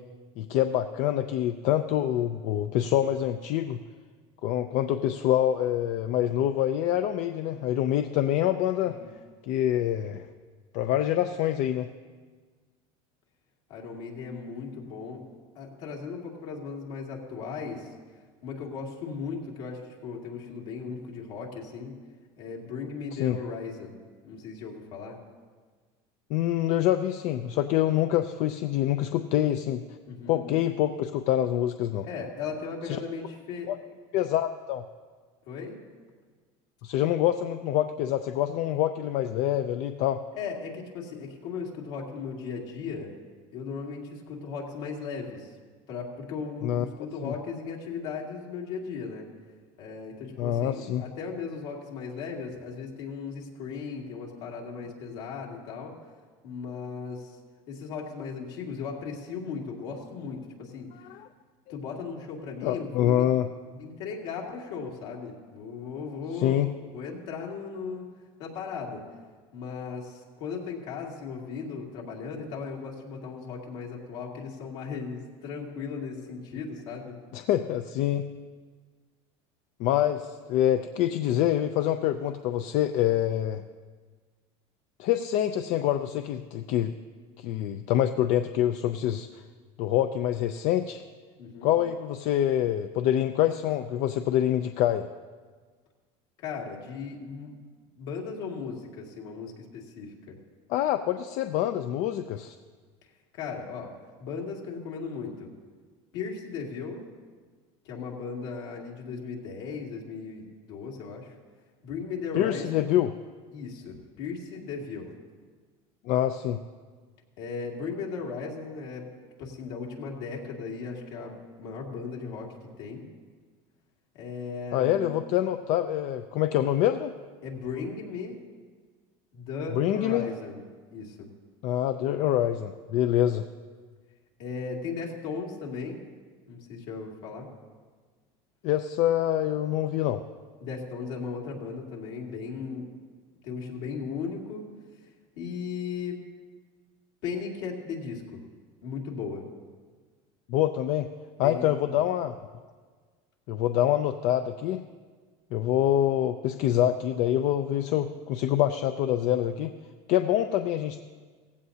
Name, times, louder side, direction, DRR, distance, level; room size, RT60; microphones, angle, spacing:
voice 1, 0.4-3.8 4.4-9.0 9.4-10.3 10.7-11.9 23.2-23.4 26.3-29.8 30.3-32.1 33.7-33.8 34.1-34.8 36.8-40.2 46.6-46.8 47.2-47.3 50.4-51.0 61.0-61.2 62.6-63.5 66.4-66.7 77.3-78.3 79.8-83.6 85.0-86.9 87.4-89.4 89.8-91.0 91.6-95.1 100.7-102.6 112.4-113.1 116.1-116.6 124.7-127.1 129.7-130.3 131.6-133.5 138.6-140.2 150.5-151.1 151.4-152.4 153.5-154.8 155.5-159.7 160.1-161.0, left 12 dB, 60° left, 9 dB, 0.5 m, -26 dB
voice 2, 13.7-15.2 15.5-17.9 18.4-22.0 22.4-24.0 24.2-25.2 30.1-30.4 32.0-33.7 35.5-35.8 40.3-43.1 43.5-45.5 45.9-49.3 49.8-55.9 56.4-57.4 57.7-61.1 61.7-63.3 63.7-66.6 66.9-68.1 68.4-69.0 69.5-77.2 91.4-91.7 96.4-97.5 98.0-100.4 103.3-103.9 104.2-105.5 106.1-107.0 107.8-111.3 111.8-112.9 113.5-115.2 117.4-119.0 119.4-123.1 124.1-125.1 127.4-128.4 129.3-130.6 130.9-131.3 134.4-136.0 136.5-137.5 140.6-142.9 143.4-144.7 145.4-146.2 147.2-148.4 148.8-149.4 151.4-152.0, left 5 dB, 75° left, -1 dB, 2.4 m, -37 dB
17.0 x 15.5 x 2.8 m, 1.5 s
supercardioid pair, 135°, 14 cm